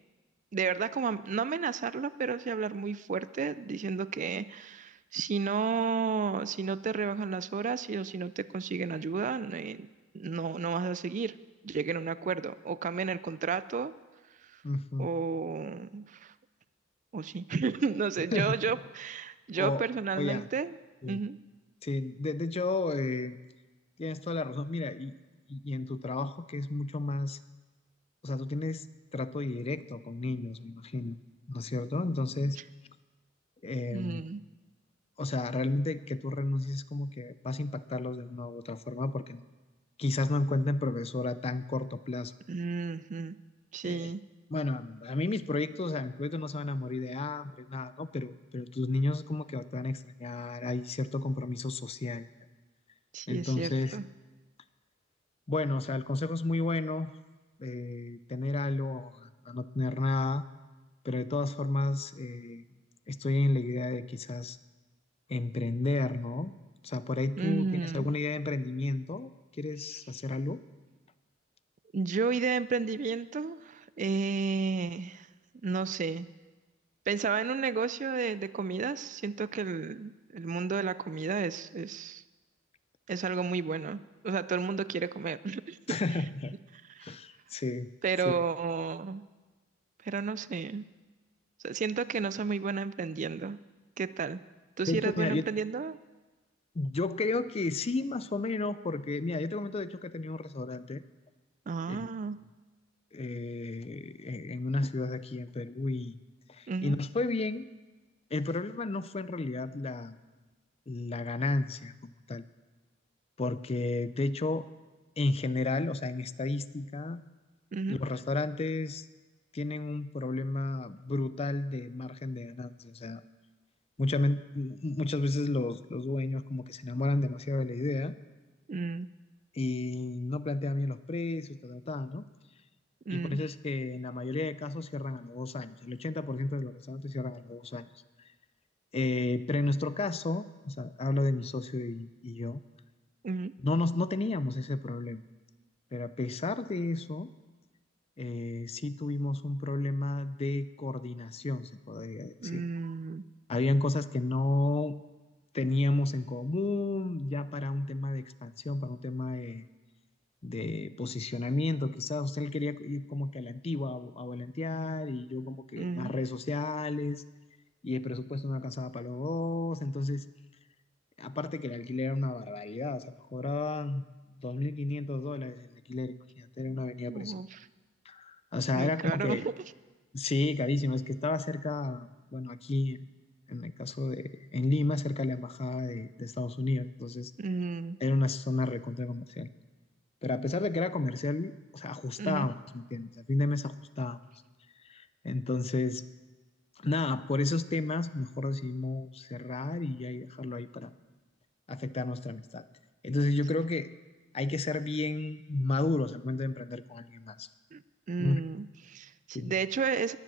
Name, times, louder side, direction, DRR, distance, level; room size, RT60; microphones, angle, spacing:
voice 1, 0.5-9.9 10.1-11.3 11.6-13.9 15.0-16.3 17.1-20.8 21.1-21.4 33.9-34.4 42.5-43.4 43.7-44.2 53.1-54.0 67.4-68.1 71.9-75.3 75.6-76.3 77.1-82.2 83.1-85.8 87.0-87.1 88.0-89.2 90.0-90.9 91.6-93.6 94.0-94.4 94.8-96.0 101.7-102.5 106.7-107.0 117.7-118.0 128.7-129.1 133.1-133.4 143.2-143.5 152.4-153.2 165.8-166.1 177.1-177.7 178.7-179.5 187.4-188.0 192.2-192.5 207.7-207.8 208.1-210.2, right 5 dB, 40° right, 17 dB, 0.4 m, -32 dB
voice 2, 14.6-15.1 18.3-18.8 19.6-19.8 20.2-20.5 21.0-21.2 21.8-23.4 24.0-25.1 25.5-27.4 28.2-28.9 29.1-31.2 31.5-32.6 33.6-34.2 35.2-39.4 40.0-42.3 43.8-44.1 44.5-52.3 53.3-54.0 55.5-57.1 57.6-60.5 61.0-62.6 63.1-64.6 65.3-66.5 66.8-70.6 85.9-86.6 87.0-87.9 94.9-95.5 96.7-101.0 101.9-102.1 103.1-106.2 106.5-107.7 108.3-110.2 110.9-112.5 113.4-114.7 115.2-117.2 117.9-119.1 119.5-123.2 124.0-128.2 129.5-132.3 133.1-137.9 138.9-142.6 143.6-145.2 145.9-147.3 148.2-152.6 153.5-155.0 155.5-159.7 160.4-167.2 167.8-170.3 171.2-177.4 178.1-179.4 180.1-183.0 183.5-187.3 188.0-189.5 190.2-194.2 194.8-196.0 196.8-200.9 201.7-202.6 203.0-203.9 204.3-207.5 208.2-208.4 209.3-209.5, left 2 dB, 30° left, 15 dB, 0.5 m, -32 dB
21.0 x 7.6 x 7.7 m, 1.2 s
head